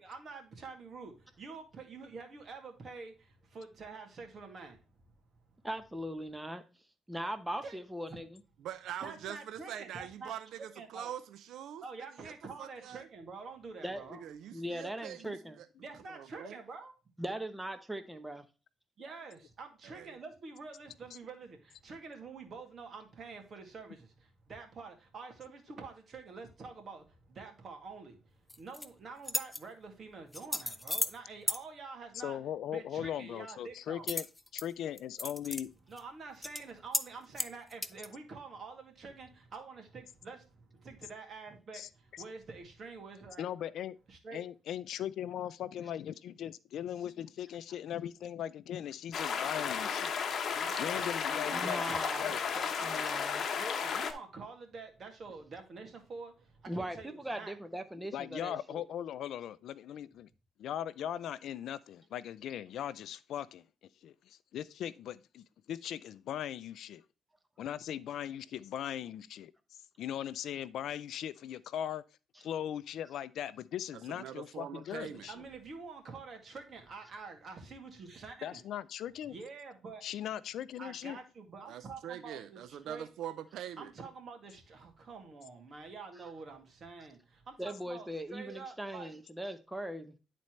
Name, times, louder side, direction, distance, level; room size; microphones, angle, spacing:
voice 1, 0.0-4.8 7.6-7.8 9.0-10.3 10.8-11.1 11.8-14.2 15.8-16.9 19.0-32.4 32.7-34.1 35.9-43.4 44.1-44.4 50.5-53.1 53.6-57.5 75.3-78.6 79.3-80.0 80.8-83.1 83.8-89.1, right 4 dB, 50° right, 2.1 m, -47 dB
voice 2, 5.6-6.6 7.1-8.3 13.8-14.2 14.5-15.6 17.2-18.4 51.5-52.3 52.8-53.4 56.7-58.8 87.6-90.1, right 1 dB, 10° right, 0.9 m, -39 dB
voice 3, 8.6-11.8 12.2-12.3 12.6-13.1 14.2-15.7 16.1-16.6 19.8-20.2 74.1-75.3 81.7-83.9, right 10 dB, 80° right, 0.5 m, -43 dB
sound 1, 28.5-28.9 29.2-29.6 30.3-31.2 31.5-31.6 34.1-34.6 35.0-35.6 36.0-36.1 36.4-36.6 36.9-37.1 37.4-38.1, left 2 dB, 15° left, 0.5 m, -34 dB
voice 4, 32.2-34.2 34.5-35.7 41.7-42.2 43.4-44.0 44.3-50.1 50.8-51.8 52.2-52.4 58.0-60.3 60.6-63.6 64.0-67.0 67.6-69.5 70.0-72.0 72.4-75.3 78.4-79.3 80.0-81.2, left 10 dB, 75° left, 0.4 m, -39 dB
sound 2, 49.1-54.1, left 6 dB, 55° left, 0.9 m, -34 dB
10.5 x 4.2 x 3.2 m
cardioid pair, 90°, 0 cm